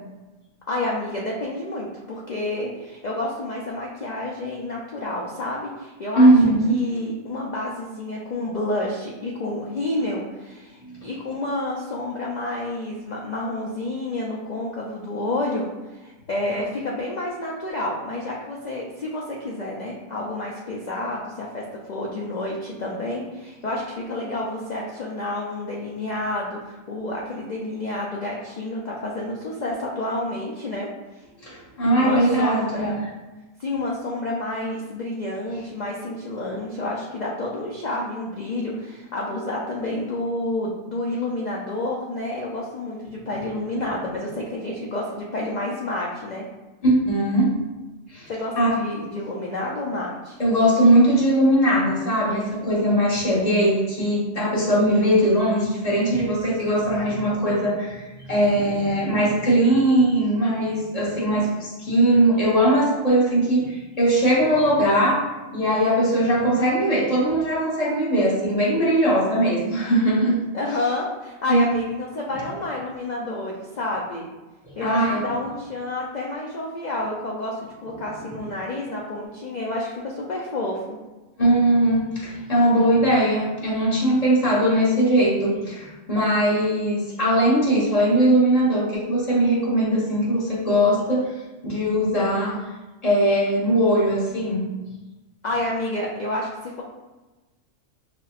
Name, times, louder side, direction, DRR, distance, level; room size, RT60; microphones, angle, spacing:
voice 1, 0.7-6.3 6.7-15.7 16.0-30.9 31.9-33.0 33.6-46.5 48.3-50.4 70.5-74.3 74.8-81.0 95.4-96.8, left 2 dB, 70° left, -3 dB, 0.4 m, -29 dB
voice 2, 6.2-6.8 10.8-11.1 31.4-33.0 46.8-47.5 48.1-48.3 48.6-48.9 50.4-65.2 65.5-70.4 71.5-71.6 74.8-75.2 81.4-91.3 91.6-92.6 93.0-94.8, right 1 dB, 30° left, -6 dB, 1.1 m, -20 dB
4.9 x 2.9 x 2.4 m, 1.1 s
omnidirectional pair, 1.4 m